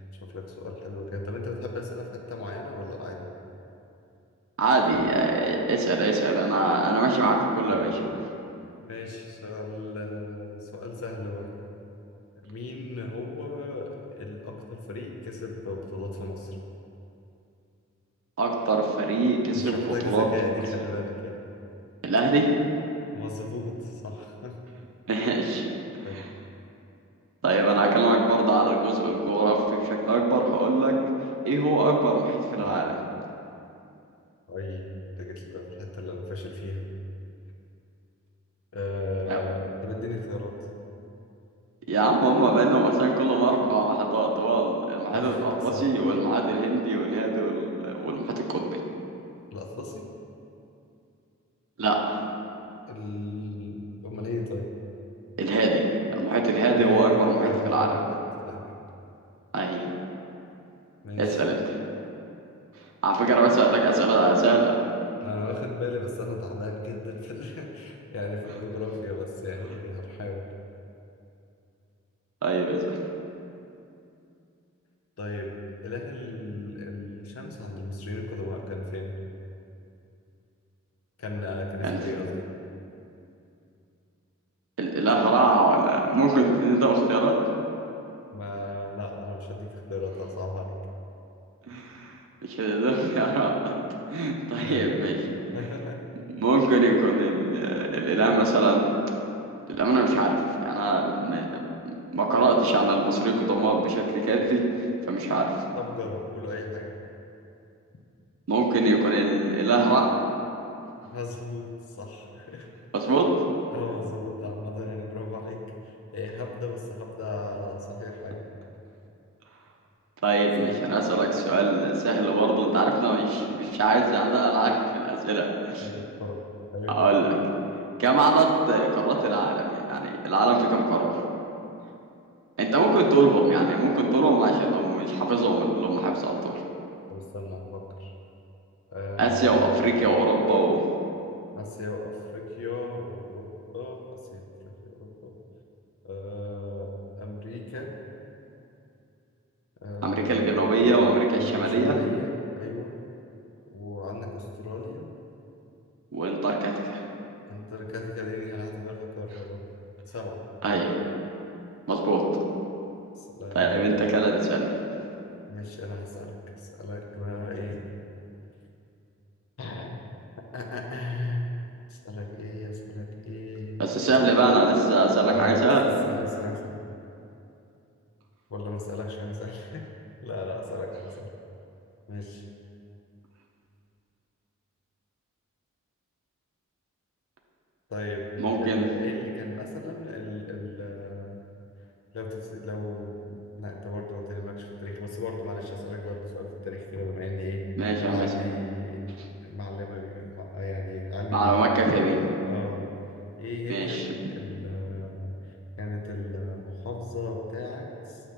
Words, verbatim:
شوف لك سؤال حلو كده. طب انت بتحب اسئله في حته معينه ولا عادي؟ عادي، آه، اسأل اسأل، انا انا ماشي معاك في كله يا باشا. ماشي، سؤال سؤال سهل برضه. مين هو الاكتر فريق كسب بطولات في مصر؟ اكتر فريق مش كسب محتاج بطولات في ذكاء دي، خلي مصر؟ بالك يعني. الاهلي. مظبوط صح. ماشي. حلو. طيب انا هكلمك برضه على الجزء الجغرافي بشكل اكبر، هقول لك ايه هو اكبر محيط في العالم؟ طيب انت جيت لي بقى في الحته اللي انا فاشل فيها. أه... طب اديني اختيارات. يا عم هما بينهم مثلا كلهم اربع محيطات، هو المحيط صح. الاطلسي والمحيط الهندي والهادي وال- والمحيط القطبي. الاطلسي. لا. ال... امال ايه طيب؟ الهادي. المحيط الهادي هو اكبر الهادي، محيط في يا العالم. نهار ابيض. اي. ماشي. اسال انت. على فكره انا بسالك اسئله سهله. انا واخد بالي، بس انا تعبان جدا في ال... يعني في الجغرافيا، بس يعني هنحاول. طيب اسال. طيب إله ال... الشمس عند المصريين القدماء كان فين؟ كان كان اسمه ايه قصدي؟ الاله رع ولا ممكن تديني طب اختيارات؟ ما لا، انا مش هديك اختيارات، هصعب عليك. مش هتقدر اختيارات. طيب ماشي. ممكن يكون ال- الاله مثلا. للامانه مش عارف يعني، انا ما ما قراتش عن المصريين القدماء بشكل كافي، فمش عارف. طب جرب قول اي حاجة. ممكن يكون الاله رع. مظبوط صح. مظبوط. اه مظبوط، عامة يعني برافو عليك. إيه، هبدأ بس هبدأ صحيح يعني. طيب مش انا اسالك سؤال سهل برضه، انت عارف انا مش مش عايز اعتقل عليك في الاسئله. طيب خلاص، خلينا اقول نشوف. لك كم عدد قارات العالم؟ يعني العالم فيه كم قاره؟ انت ممكن تقولهم، يعني ممكن تقولهم عشان لو مش حافظهم، لو ما حافظ على طول. طب استنى افكر. اسيا آه... وافريقيا واوروبا و... اسيا وافريقيا واوروبا، اسيا وافريقيا واوروبا. آه... امريكا. امريكا آه... الجنوبيه وامريكا امريكا الشماليه الشمالية ايوه. وعندك استراليا. وانتاركتيكا. انتاركتيكا دي هنعتبرها قارة برضه. سبعة. ايوه مظبوط. طيب سلام. انت كده تسالني. ماشي، انا هسألك هسألك بقى ايه. اسألك ايه اسألك ايه. بس سهل بقى، انا لسه اسالك اه حاجه لسه سهله. اسألك حاجة سهلة. ولا ما اسألكش حاجة سهلة؟ لا لا، اسألك حاجة سهلة. ماشي. طيب ممكن. ال... ايه اللي كان مثلا ال... ال... لو تفس... لو لا انت برضه قلت لي مالكش في التاريخ، بس برضه معلش اسألك برضه سؤال في التاريخ كده، بما اني ايه ماشي يا باشا. عندي معلمة بي... مع- يعني علمي معلومات بالدين كافيه بيه. وكده اه. ايه هي ماشي. ال... ال... كانت المحافظة بتاعت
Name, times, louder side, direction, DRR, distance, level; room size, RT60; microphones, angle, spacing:
voice 1, 0.2-3.3 8.8-11.5 12.4-16.6 19.5-21.4 23.1-24.6 26.0-26.2 34.5-36.9 38.7-40.6 45.1-45.5 45.7-45.9 49.5-50.1 52.9-54.7 56.7-58.7 61.0-61.5 65.2-70.4 75.2-75.6 75.8-79.1 81.2-82.4 88.3-90.7 94.6-94.9 95.5-96.0 105.8-106.9 111.1-112.7 113.7-115.6 115.9-118.4 120.6-120.7 125.8-126.4 126.7-127.0 137.1-138.1 138.9-139.6 141.6-143.5 143.7-145.3 146.0-147.9 149.8-150.5 151.3-153.0 153.7-155.1 157.5-159.6 160.1-160.4 163.2-163.7 165.5-167.8 169.6-170.0 170.5-171.5 171.9-173.8 175.3-176.8 178.5-179.9 180.2-181.3 182.1-182.4 187.9-191.5 192.1-197.6 198.0-199.1 199.4-201.7 202.4-202.9 203.4-208.2, left 2 dB, 70° left, 1 dB, 0.5 m, -35 dB
voice 2, 4.6-8.0 18.4-20.3 22.0-22.5 25.1-25.6 27.4-31.0 31.4-33.0 39.3-39.4 41.9-45.3 45.6-48.8 51.8-52.2 55.4-55.9 56.2-57.9 59.5-59.9 61.2-61.6 63.0-64.8 72.4-73.0 81.8-82.0 84.8-87.3 91.7-92.1 92.4-93.7 94.1-95.2 96.4-98.8 99.8-101.5 102.1-104.6 105.1-105.5 108.5-110.1 112.9-113.3 120.2-125.9 126.9-127.3 128.0-131.2 132.6-136.5 139.2-140.8 150.0-152.0 156.1-157.0 160.6-160.9 161.9-162.2 163.6-164.7 173.8-175.8 188.4-188.9 197.8-198.3 201.3-202.2 203.7-204.1, right 2 dB, 65° right, 1 dB, 0.5 m, -23 dB
6.8 x 2.9 x 4.9 m, 2.6 s
head